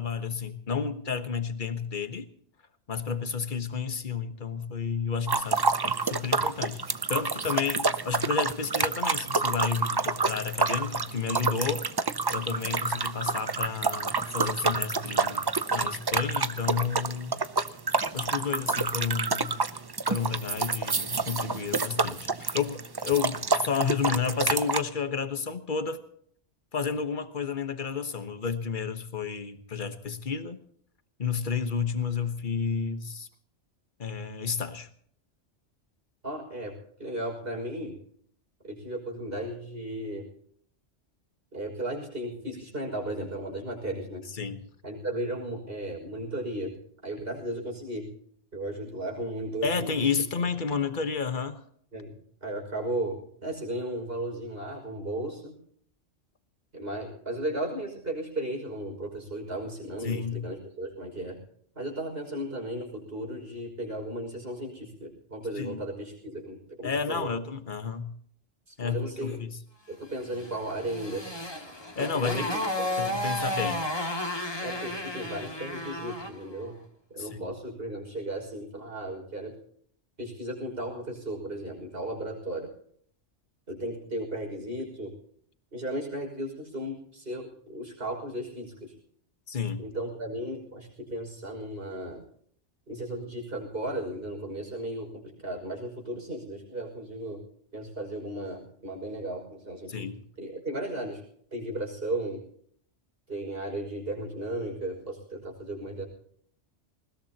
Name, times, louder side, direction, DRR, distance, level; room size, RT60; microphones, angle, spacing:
voice 1, 0.0-2.3 2.9-6.8 7.1-11.9 12.3-17.4 18.1-19.5 20.1-26.0 26.7-30.6 31.2-33.3 34.0-34.9 44.3-44.7 49.6-51.6 60.0-60.5 65.6-65.8 66.8-68.1 68.8-69.6 72.0-72.5 73.0-73.8 77.2-77.6 89.5-89.9 99.9-100.2, left 6 dB, 45° left, 8 dB, 1.4 m, -31 dB
sound 1, 5.3-24.8, right 4 dB, 30° right, 0.5 m, -28 dB
voice 2, 36.2-38.0 38.6-40.3 41.5-44.2 44.8-46.8 47.0-48.1 48.5-49.7 51.9-55.5 56.7-61.4 61.8-67.3 68.7-69.4 69.9-71.3 72.2-72.9 74.6-76.8 77.1-79.5 80.2-82.7 83.7-85.1 85.7-88.9 89.8-92.2 92.9-97.4 97.7-100.1 100.4-101.2 101.5-102.4 103.3-106.1, right 1 dB, 50° right, 0 dB, 6.0 m, -35 dB
Motorcycle, 70.4-76.4, left 1 dB, 20° left, 1.9 m, -33 dB
20.5 x 20.5 x 2.9 m, 0.62 s
omnidirectional pair, 1.2 m